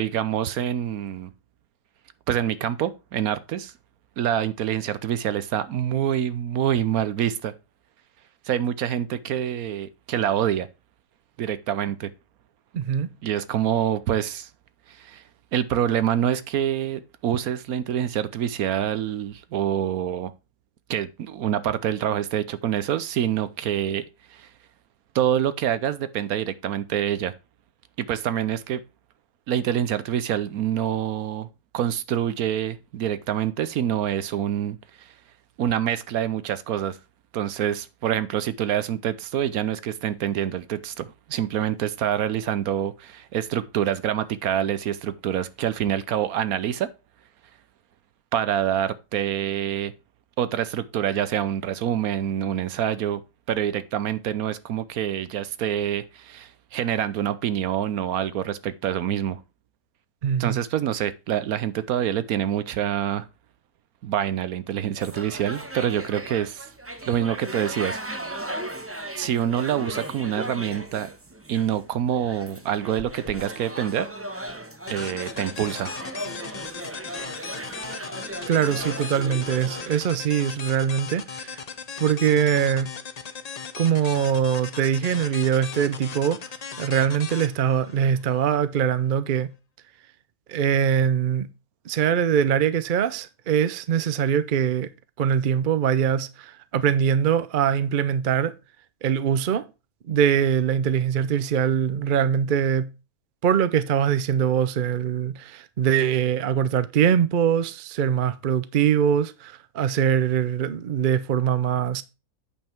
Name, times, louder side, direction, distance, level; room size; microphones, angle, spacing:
voice 1, 0.0-1.3 2.3-3.7 4.2-7.5 8.4-10.7 11.4-12.1 13.2-14.5 14.9-15.2 15.5-20.3 20.9-24.5 25.1-27.3 28.0-28.8 29.5-31.5 31.7-35.1 35.6-37.0 37.3-46.9 48.3-49.9 50.4-53.2 53.5-59.4 60.4-63.3 64.0-66.7 67.0-68.0 69.1-71.1 71.5-74.1 74.9-75.9, right 10 dB, 75° right, 1.2 m, -26 dB
voice 2, 12.8-13.1 60.2-60.6 78.5-81.6 82.0-82.9 83.8-86.4 86.8-89.5 90.5-91.5 91.9-94.9 95.2-98.5 99.0-99.6 100.1-102.9 103.4-112.0, right 8 dB, 55° right, 0.6 m, -22 dB
sound 1, 65.0-80.0, right 1 dB, 10° right, 0.7 m, -36 dB
sound 2, 74.9-88.5, left 6 dB, 45° left, 0.5 m, -38 dB
8.7 x 5.5 x 4.4 m
omnidirectional pair, 1.6 m